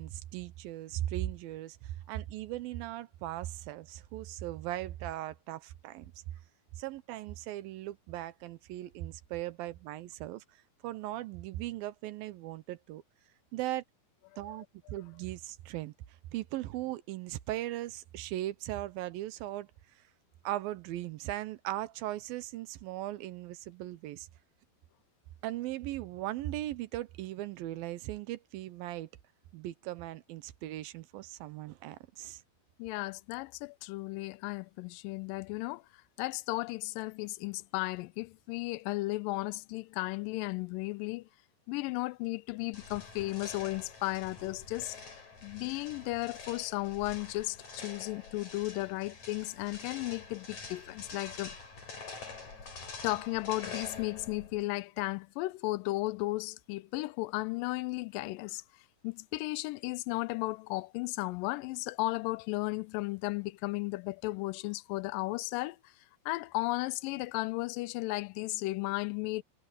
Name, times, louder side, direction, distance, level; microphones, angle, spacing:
voice 1, 0.0-6.1 6.8-13.0 13.5-13.8 14.4-15.9 16.3-19.7 20.0-20.1 20.4-24.3 25.4-29.1 29.5-32.4, right 15 dB, 80° right, 2.6 m, -38 dB
voice 2, 32.8-35.8 36.2-41.3 41.7-45.0 45.4-51.6 53.0-58.6 59.0-65.9 66.3-69.4, left 21 dB, 80° left, 2.2 m, -35 dB
sound 1, 42.7-54.6, left 4 dB, 50° left, 6.6 m, -46 dB
omnidirectional pair, 4.2 m